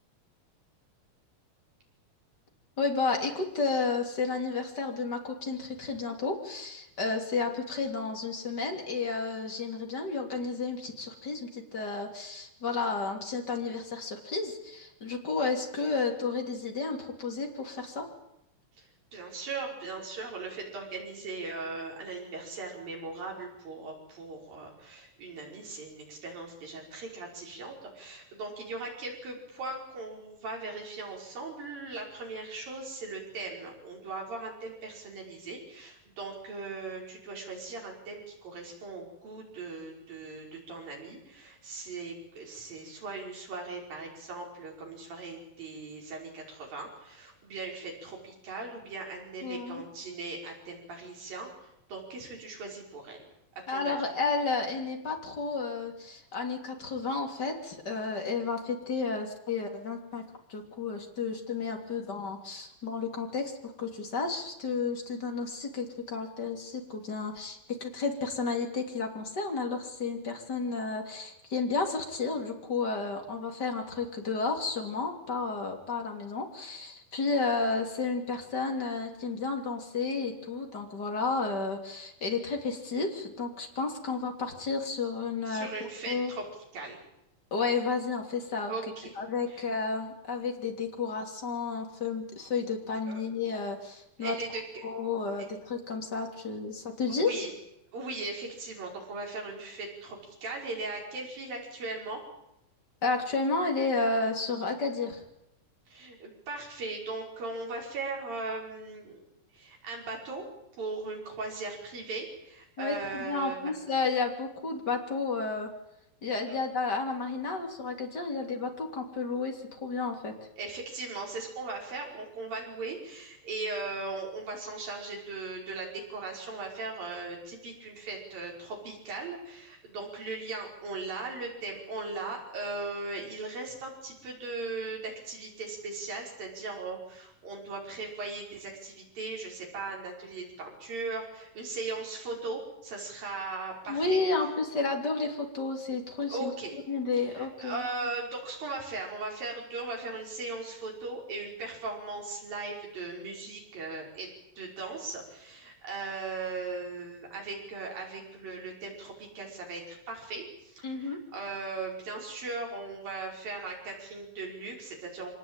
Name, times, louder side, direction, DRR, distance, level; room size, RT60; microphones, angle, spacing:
voice 1, 2.8-18.0 49.4-49.9 53.7-60.2 60.5-85.7 86.1-86.3 87.5-88.7 89.1-94.3 94.8-97.3 103.0-105.2 112.8-115.7 116.2-120.3 143.9-146.5 146.9-147.8 160.8-161.2, left 4 dB, 30° left, 3 dB, 3.4 m, -32 dB
voice 2, 19.1-51.5 51.9-53.2 53.7-54.0 85.5-86.4 86.7-87.0 88.7-89.1 89.5-89.6 93.1-93.2 94.2-94.9 97.3-97.5 97.9-102.2 105.9-109.2 109.5-110.4 110.8-113.7 116.4-116.6 120.6-144.3 146.3-146.8 147.3-165.3, right 3 dB, 80° right, -1 dB, 7.3 m, -38 dB
25.0 x 19.0 x 9.1 m, 0.83 s
omnidirectional pair, 4.0 m